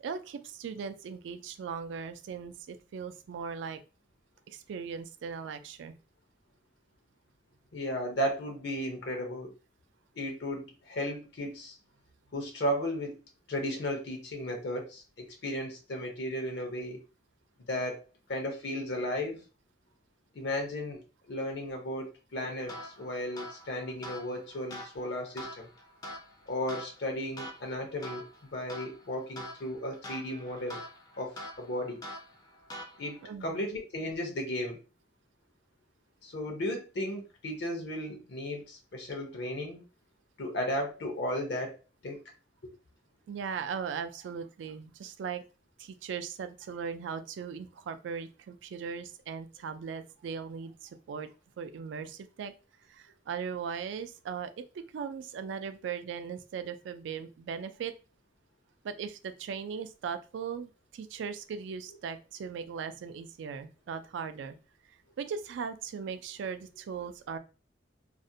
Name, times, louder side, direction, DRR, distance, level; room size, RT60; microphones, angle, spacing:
voice 1, 0.0-3.8 4.5-5.9 33.2-33.6 43.3-45.4 45.8-51.3 51.6-52.5 52.9-54.6 54.9-57.9 58.8-64.6 65.2-67.4, right 6 dB, 75° right, 10 dB, 0.3 m, -38 dB
voice 2, 7.7-9.5 10.2-11.8 12.3-13.2 13.5-17.0 17.7-18.0 18.3-19.4 20.3-21.0 21.3-25.7 26.5-28.2 28.5-30.8 31.2-32.0 33.0-34.8 36.2-39.8 40.4-42.2 42.6-42.7, equal, 65° left, 2 dB, 0.6 m, -35 dB
sound 1, 22.7-33.3, left 1 dB, 20° left, 0.4 m, -45 dB
2.4 x 2.1 x 2.6 m, 0.32 s
head